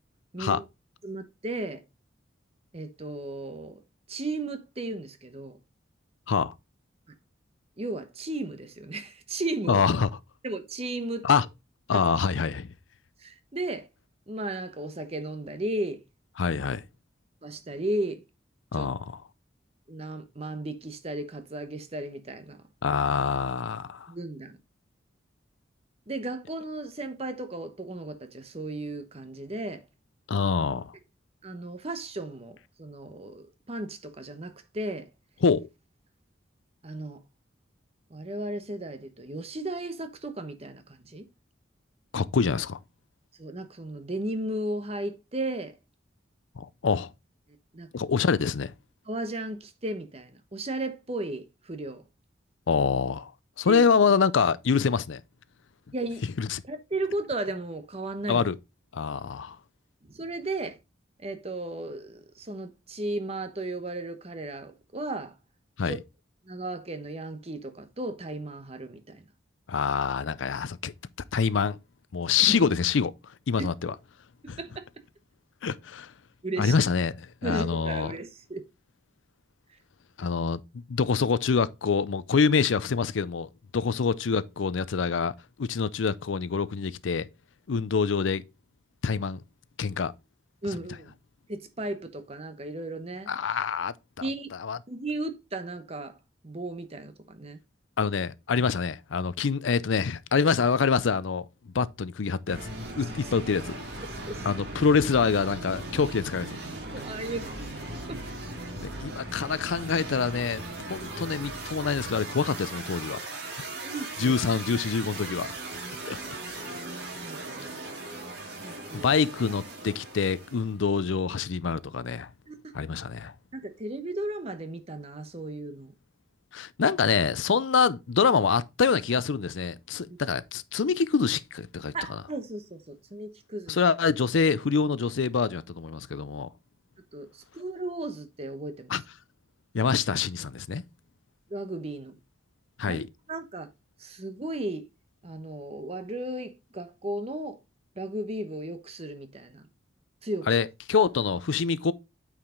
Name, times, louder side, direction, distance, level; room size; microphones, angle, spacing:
voice 1, 0.3-0.6 1.0-1.8 2.7-3.8 4.1-5.6 7.1-7.2 7.8-9.8 10.4-11.2 11.9-12.0 13.2-13.9 14.3-16.0 17.4-18.2 18.7-18.9 19.9-22.6 24.1-24.6 26.1-29.9 31.4-35.1 36.8-37.2 38.1-41.3 43.4-45.8 47.7-47.9 49.0-52.0 53.7-53.8 55.9-56.2 56.7-58.5 60.0-60.8 61.2-65.4 65.8-66.0 66.4-69.2 72.4-72.7 73.6-73.7 74.4-74.8 76.4-76.7 77.4-78.6 90.6-91.2 91.5-93.3 94.2-94.5 94.9-96.2 96.4-97.6 102.9-103.3 104.3-104.5 106.9-107.6 108.1-108.2 113.8-114.4 117.1-117.8 118.6-119.1 122.5-122.7 123.5-125.9 130.1-130.2 131.9-133.8 137.1-138.9 141.5-142.2 142.8-143.0 143.3-143.7 144.0-144.8 145.2-147.6 148.0-149.7 150.2-150.6, right 2 dB, 35° right, 1.0 m, -35 dB
voice 2, 9.7-10.1 11.2-11.4 11.9-12.7 16.4-16.8 18.7-19.2 22.8-24.1 30.3-30.9 35.4-35.7 42.1-42.8 46.6-47.1 47.9-48.7 52.7-53.3 53.6-55.2 56.4-56.6 58.3-58.6 58.9-59.6 65.8-66.0 69.7-70.9 71.3-71.8 72.1-73.1 73.5-73.9 74.5-74.6 75.6-76.1 76.6-77.1 77.4-78.1 80.2-80.6 80.9-85.3 85.6-87.3 87.7-88.5 89.0-89.4 89.8-90.1 93.3-93.9 94.6-94.8 98.0-101.5 101.7-103.8 104.5-106.6 108.8-110.6 110.9-113.2 114.2-115.5 116.0-116.2 118.9-122.3 122.7-123.3 126.5-131.9 133.7-136.5 138.9-139.0 139.7-140.8 142.8-143.1 150.5-151.9, left 5 dB, 85° left, 0.5 m, -25 dB
sound 1, 102.5-120.8, right 2 dB, 60° right, 2.4 m, -38 dB
8.7 x 4.9 x 3.7 m
head